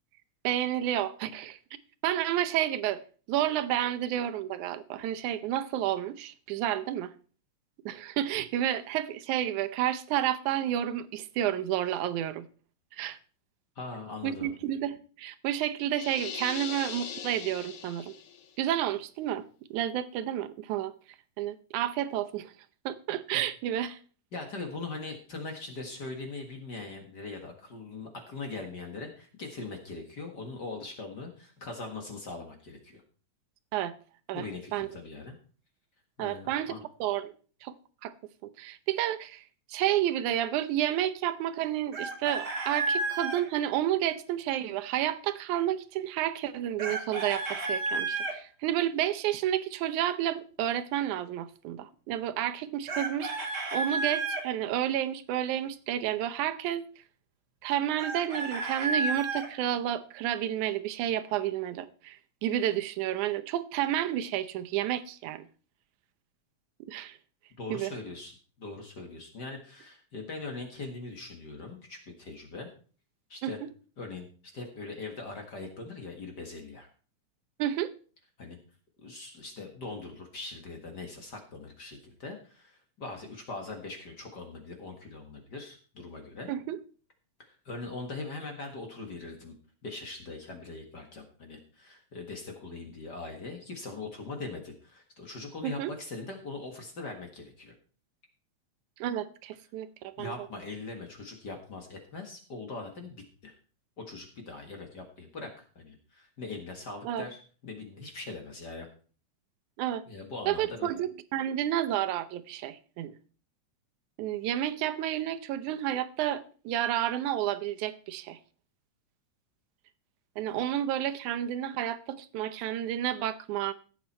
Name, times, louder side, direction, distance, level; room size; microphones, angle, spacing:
voice 1, 0.4-1.6 2.0-3.0 3.3-7.1 7.9-12.5 13.0-13.2 14.2-18.1 18.6-19.4 19.7-20.9 21.4-22.5 22.9-24.0 33.7-33.9 34.3-34.4 34.7-34.9 36.2-36.7 37.0-37.3 37.6-37.7 38.0-38.1 38.4-39.4 39.7-53.3 53.7-56.8 57.6-65.5 66.9-67.2 67.7-67.9 73.4-73.7 77.6-77.9 86.5-86.8 95.6-95.9 99.0-100.3 107.0-107.3 109.8-110.0 110.5-113.1 114.2-118.4 120.4-123.7, right 12 dB, 85° right, 2.2 m, -30 dB
voice 2, 13.8-14.5 24.3-33.0 34.3-35.4 36.2-36.8 67.6-68.3 68.6-72.7 73.3-73.6 74.0-74.3 74.5-76.9 78.4-78.6 79.0-86.5 87.4-89.6 89.8-97.7 100.2-103.5 104.0-108.9 110.1-110.9, left 3 dB, 40° left, 1.9 m, -41 dB
sound 1, 15.9-18.5, left 8 dB, 85° left, 2.6 m, -40 dB
Chicken rooster, 41.9-43.4 46.8-48.3 52.9-54.4 58.0-59.5, right 2 dB, 35° right, 2.4 m, -31 dB
15.0 x 8.1 x 4.3 m
omnidirectional pair, 3.4 m